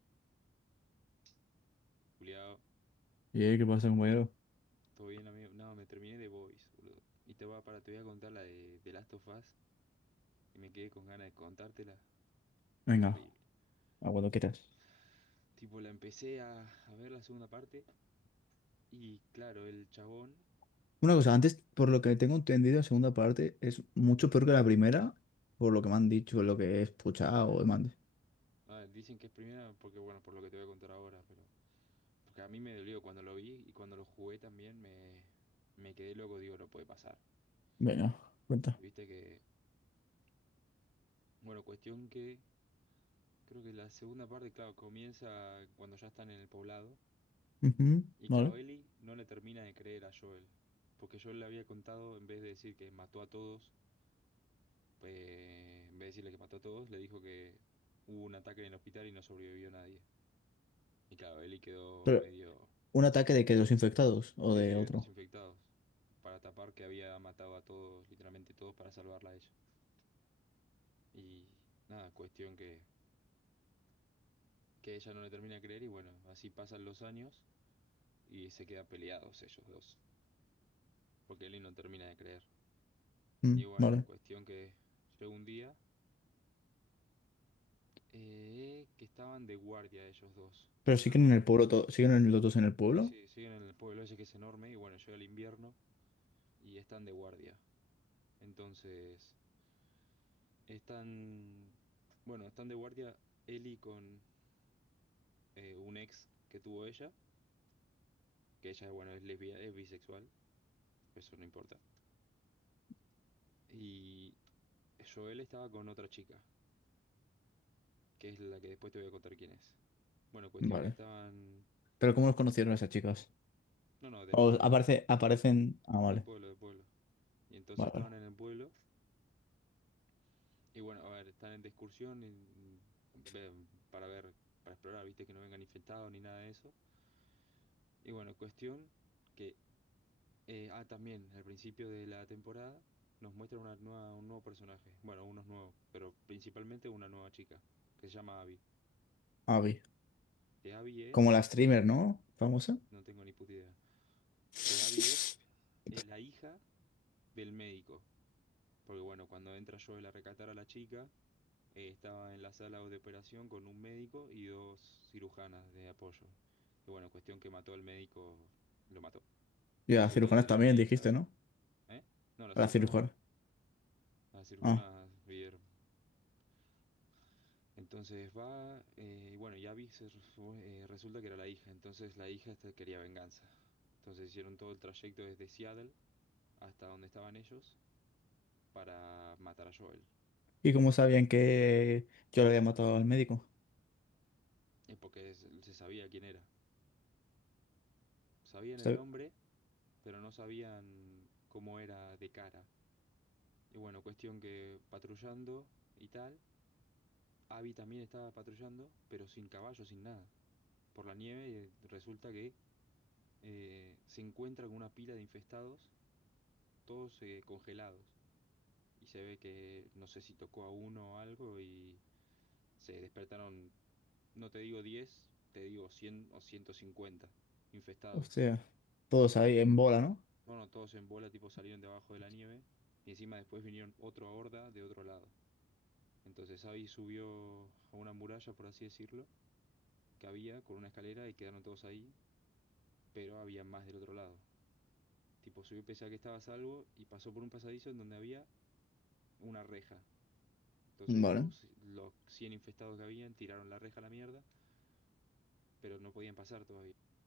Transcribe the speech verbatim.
Juliado, ¿Y eh, qué pasa, compañero? ¿todo bien, amigo? No, me terminé de Boys, boludo. Y te voy a, para, te voy a contar la de The Last of Us. Y me quedé con ganas de contártela. Venga, Terrible. a cuando quieras. Tipo, la empecé a, a ver la segunda parte. Y claro, el chabón. Una cosa, antes, por lo que tengo entendido, la segunda parte es mucho peor que la primera, por lo que me han dicho, lo que he escuchado o demás. Ah, dicen que es primera porque, bueno, por lo que te voy a contar ahora. Pero porque a mí me dolió cuando lo vi y cuando lo jugué también me, me quedé loco. Digo, no puede pasar. Venga, cuenta. Viste que. Bueno, cuestión que. Creo que la segunda parte, claro, comienza cuando ya están en el poblado. Ujú, Y claro, vale. Ellie no le termina de creer a Joel. Porque Joel le había contado, en vez de decir que mató a todos, pues, en vez de decirle que mató a todos, le dijo que hubo un ataque en el hospital y no sobrevivió nadie. Y claro, Ellie quedó Pero, medio... ¿un ataque de que de los infectados o Sí, de de los otro? infectados. Para tapar que había matado a todos, literalmente todos, para salvarla a ella. Y nada, cuestión que, que ella no le termina de creer y bueno, así pasan los años y se quedan peleados ellos dos. Porque Ellie no termina de creer. Y Mm, bueno, vale. cuestión que llegó un día eh, que estaban de guardia ellos dos. Pero Pero siguen en el no... pueblo, to- siguen en los dos en el Sí, pueblo. sí, siguen en el pueblo ese que es enorme y bueno, llega el invierno y están de guardia. Entonces, están... Bueno, están de guardia Ellie con eh, un ex que tuvo ella, que ella, bueno, es lesbiana, es bisexual, eso no importa. Y Joel estaba con otra chica, que es la que después te voy a contar quién es. Bueno, cuestión que Vale. estaban... Pero ¿cómo los conocieron esas chicas? No, no, del O pueblo, aparece, aparecen. Ah, del vale. pueblo, del pueblo. Y entonces Vale, vale. estaban en el pueblo. Y bueno, a ver, están de excursión y- ve- para ver, para explorar, viste, que no vengan infectados ni nada de eso. Y bueno, cuestión que... eh, ah, también, al principio de la temporada nos muestra una nueva, un nuevo personaje. Bueno, unos nuevos, pero principalmente una nueva chica, que se llama Abby. Abby. Que Abby Como es... la streamer, ¿no? Famosa. No tengo ni puta idea. Que Abby es eh, la hija del médico. Porque bueno, cuando entra Joel a rescatar a la chica, eh, estaba en la sala de operación con un médico y dos cirujanas de apoyo. Y bueno, cuestión que mató al médico, lo mató. Y a las cirujanas Entonces la también dijiste, hija... ¿no? ¿Eh? No, las A las cirujanas no. cirujanas. Las Ah, cirujanas vivieron. Entonces va, eh, y bueno, y Abby se resu- eh, resulta que era la hija. Entonces la hija esta quería venganza. Entonces hicieron todo el trayecto desde Seattle hasta donde estaban ellos para matar a Joel. ¿y cómo sabían que yo le había matado al médico? Es porque es- se sabía quién era. Sabían el Sa- nombre, pero no sabían cómo era de cara. Y bueno, cuestión que patrullando y tal, Abby también estaba patrullando, pero sin caballo, sin nada. Por la nieve y resulta que eh, se encuentra con una pila de infestados, todos eh, congelados. Y se ve que no sé si tocó a uno o algo y se despertaron, no te digo diez, te digo cien o ciento cincuenta infestados. Hostia, todos ahí en bola, ¿no? Bueno, todos en bola tipo salieron debajo de la nieve y encima después vinieron otra horda de otro lado. Entonces Abby subió a una muralla, por así decirlo, que había con una escalera y quedaron todos ahí, pero había más del otro lado. Tipo, subió pensaba que estaba a salvo y pasó por un pasadizo en donde había una reja. Entonces Vale. los, los cien infestados que habían tiraron la reja a la mierda, pero no podían pasar todavía.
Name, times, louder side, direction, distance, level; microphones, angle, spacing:
voice 1, 2.2-2.6 5.0-7.0 7.3-9.5 10.5-12.0 12.9-13.3 14.8-17.9 18.9-20.4 27.3-27.7 28.7-31.5 31.8-31.9 32.3-35.3 35.8-37.2 38.8-39.4 41.4-42.4 43.5-47.0 48.2-50.5 51.0-53.7 55.0-57.6 58.1-60.0 61.1-62.7 64.5-65.7 66.2-69.5 71.1-71.6 71.9-72.9 74.8-77.4 78.3-79.9 81.3-82.5 83.6-84.8 85.2-85.8 88.1-90.7 91.0-91.4 92.9-95.8 96.6-97.6 98.4-99.3 100.7-101.8 102.3-103.2 103.5-104.2 105.6-107.1 108.6-110.3 111.1-111.8 113.7-114.3 115.0-116.4 118.2-119.8 120.3-121.7 124.0-124.7 126.1-126.9 127.5-128.8 130.7-134.3 134.6-137.3 138.0-138.9 139.4-139.6 140.5-142.8 143.2-147.6 148.0-148.6 150.6-151.2 152.9-154.2 154.7-155.3 155.9-156.6 157.3-158.0 158.9-161.1 161.7-166.3 166.9-168.5 168.9-169.2 169.9-171.1 171.9-172.0 172.4-173.1 174.3-175.6 177.1-183.7 184.0-186.0 186.6-187.7 188.7-190.1 194.9-196.5 198.4-199.3 200.0-202.7 203.7-205.7 206.0-206.4 207.5-210.3 210.9-212.6 213.4-215.9 216.9-218.0 219.0-222.0 222.8-223.7 224.3-225.3 225.5-227.3 227.7-228.4 230.5-232.6 233.0-235.3 236.2-239.3 240.2-242.2 243.1-244.4 245.4-248.5 249.4-250.0 251.0-254.8 255.8-256.9, right 1 dB, 40° right, 3.4 m, -52 dB
voice 2, 3.3-4.3 12.9-13.2 14.0-14.6 21.0-25.1 25.6-27.9 37.8-38.2 38.5-38.8 47.6-48.5 62.1-62.3 62.9-65.0 83.4-84.0 90.9-93.1 120.6-120.9 122.0-123.2 124.3-126.2 127.8-128.0 149.5-149.8 151.1-152.8 154.5-155.3 169.9-171.3 172.6-173.1 174.6-174.8 190.6-192.0 192.3-193.4 198.9-199.0 228.1-228.6 229.1-230.2 251.1-251.5, left 4 dB, 45° left, 0.3 m, -29 dB
head